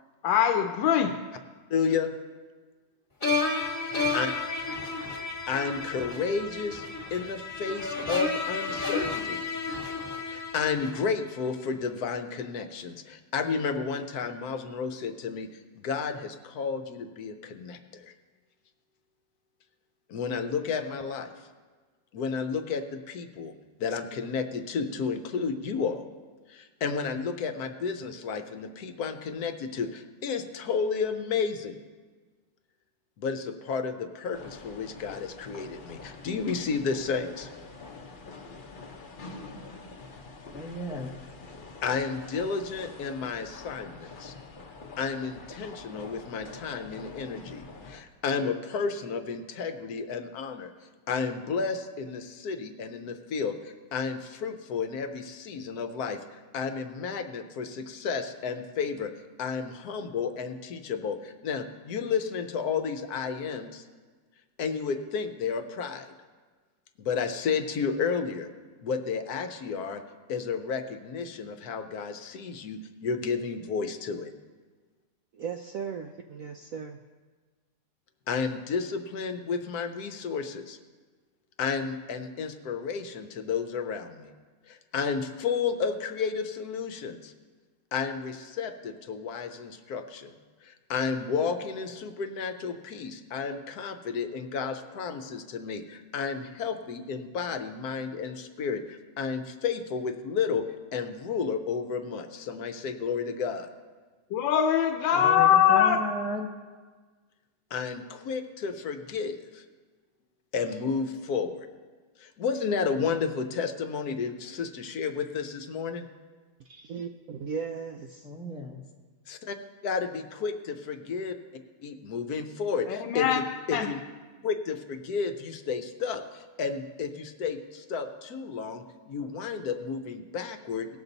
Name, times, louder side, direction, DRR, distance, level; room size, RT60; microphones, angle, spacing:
voice 1, 0.2-1.2 104.3-106.0 122.9-123.4 123.7-123.9, left 9 dB, 85° left, 6 dB, 1.3 m, -22 dB
voice 2, 1.7-2.1 4.1-4.3 5.5-6.8 7.1-9.4 10.3-15.5 15.7-18.0 20.1-21.3 22.1-23.5 23.8-26.0 26.5-31.8 33.2-37.3 41.8-44.3 45.0-59.1 59.4-63.8 64.6-66.1 67.0-68.5 68.8-70.0 70.3-74.3 78.3-80.8 81.6-84.3 84.7-87.3 87.9-90.3 90.6-100.6 100.9-103.7 107.7-109.6 110.5-111.7 112.2-116.1 119.3-119.6 119.8-121.3 121.8-124.0 124.4-131.0, left 5 dB, 65° left, 8 dB, 1.2 m, -32 dB
sound 1, 3.2-11.4, left 3 dB, 30° left, 1.4 m, -32 dB
sound 2, 34.3-48.0, left 3 dB, 45° left, 0.7 m, -46 dB
voice 3, 40.5-41.1 105.1-106.5 118.2-118.8, equal, 5° right, 1 dB, 0.4 m, -34 dB
voice 4, 75.3-77.0 116.6-118.3, right 6 dB, 75° right, 5 dB, 0.7 m, -37 dB
18.5 x 7.1 x 4.0 m, 1.4 s
omnidirectional pair, 2.0 m